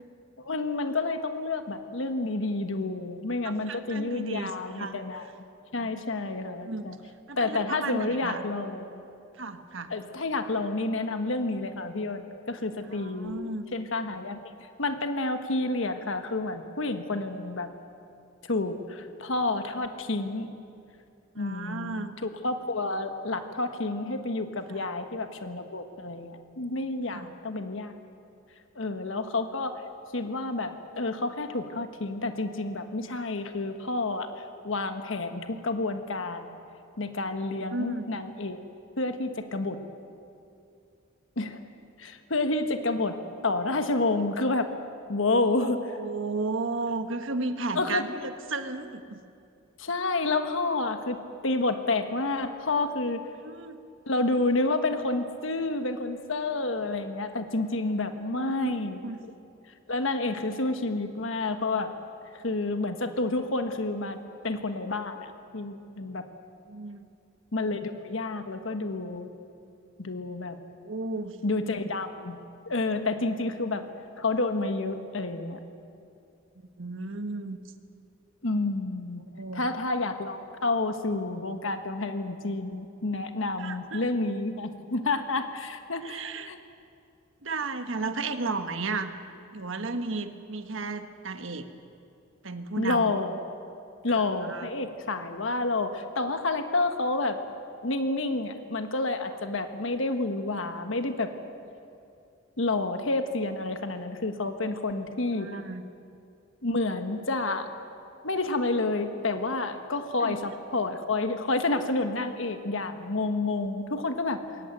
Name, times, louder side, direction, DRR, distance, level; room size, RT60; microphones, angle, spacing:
voice 1, 0.4-5.3 5.7-7.0 7.4-9.0 9.9-14.5 14.8-17.7 18.4-20.5 21.3-27.9 28.7-29.8 30.1-36.6 37.0-38.6 39.0-39.8 41.4-41.6 42.0-44.7 45.1-45.8 47.7-48.1 49.8-53.2 54.1-59.0 59.9-61.9 62.3-64.2 64.4-66.3 67.5-69.3 70.0-70.6 71.4-72.4 72.7-73.9 74.2-75.6 78.4-79.2 79.5-86.6 92.8-93.4 94.0-97.4 97.8-101.3 102.6-105.5 106.6-107.7 108.2-114.4, left 2 dB, 70° left, 7 dB, 1.3 m, -29 dB
voice 2, 3.4-5.0 5.8-5.9 6.6-6.8 7.3-8.4 9.4-9.9 12.9-13.6 21.4-22.1 24.8-24.9 27.1-27.3 37.7-38.1 45.6-49.2 53.4-53.8 58.4-58.7 59.0-59.2 66.7-67.1 70.8-71.3 76.6-77.6 79.3-79.7 83.6-84.0 86.0-86.5 87.4-89.1 89.5-91.7 92.4-93.1 94.5-94.7 105.4-105.8 110.2-110.4, right 3 dB, 70° right, 8 dB, 1.4 m, -34 dB
21.5 x 18.0 x 9.2 m, 2.5 s
head